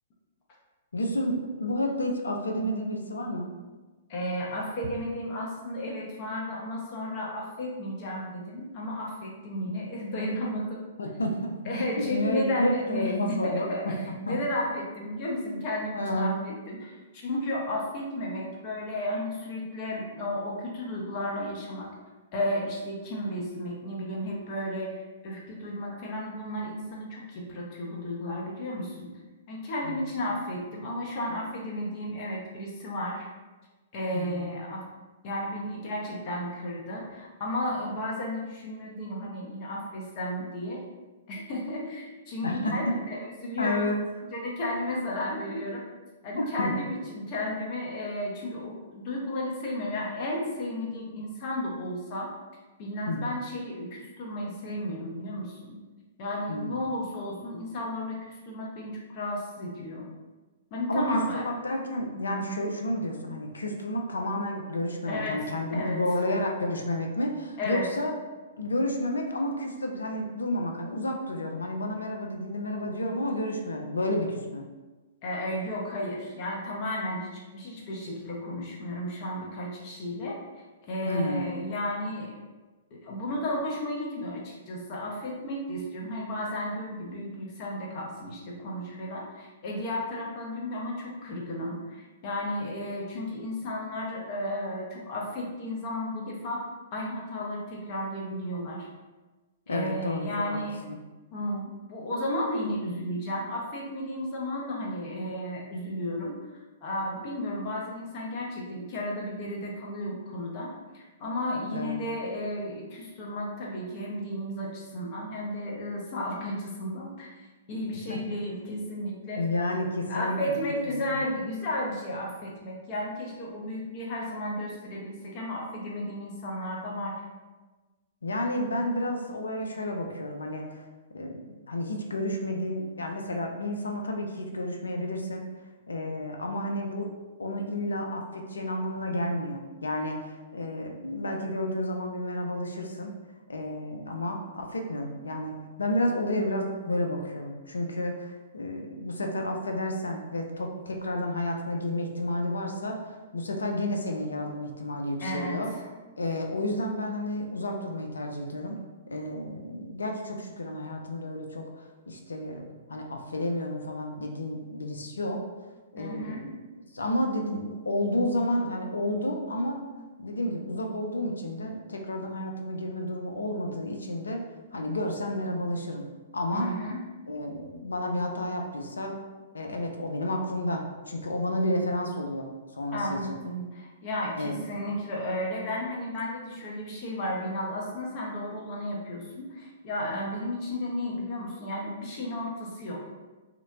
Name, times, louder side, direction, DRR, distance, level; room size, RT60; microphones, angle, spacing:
voice 1, 0.9-3.5 11.0-14.4 15.9-16.3 29.8-30.0 34.1-34.4 42.4-42.9 43.6-44.0 46.4-46.7 53.1-53.3 56.5-56.9 60.9-68.1 68.6-74.7 81.1-81.5 99.7-100.6 100.9-101.0 111.7-112.0 118.1-118.4 119.4-120.6 120.9-121.2 128.2-130.8 131.1-135.4 135.9-137.1 137.4-143.1 143.5-155.7 156.2-158.8 159.1-165.4 165.9-166.6 166.9-169.8 170.2-174.4 174.7-176.0 176.3-176.7 177.3-179.1 179.5-183.4 184.4-184.7, left 1 dB, 80° left, 2 dB, 0.4 m, -31 dB
voice 2, 4.1-10.8 11.7-14.0 14.2-21.9 22.3-29.1 29.5-33.3 33.9-34.8 35.2-40.8 41.3-43.8 44.3-45.8 46.2-52.3 52.8-55.8 56.2-58.2 58.4-60.1 60.7-61.4 65.1-65.4 65.7-66.0 67.6-67.8 75.2-80.4 80.9-82.3 82.9-98.9 99.7-100.8 101.3-106.4 106.8-117.4 117.7-119.4 120.1-127.1 155.2-155.6 166.0-166.5 176.5-177.0 182.9-193.0, left 1 dB, 40° left, -2 dB, 0.7 m, -33 dB
2.8 x 2.0 x 2.5 m, 1.2 s
figure-of-eight pair, 115°, 0 cm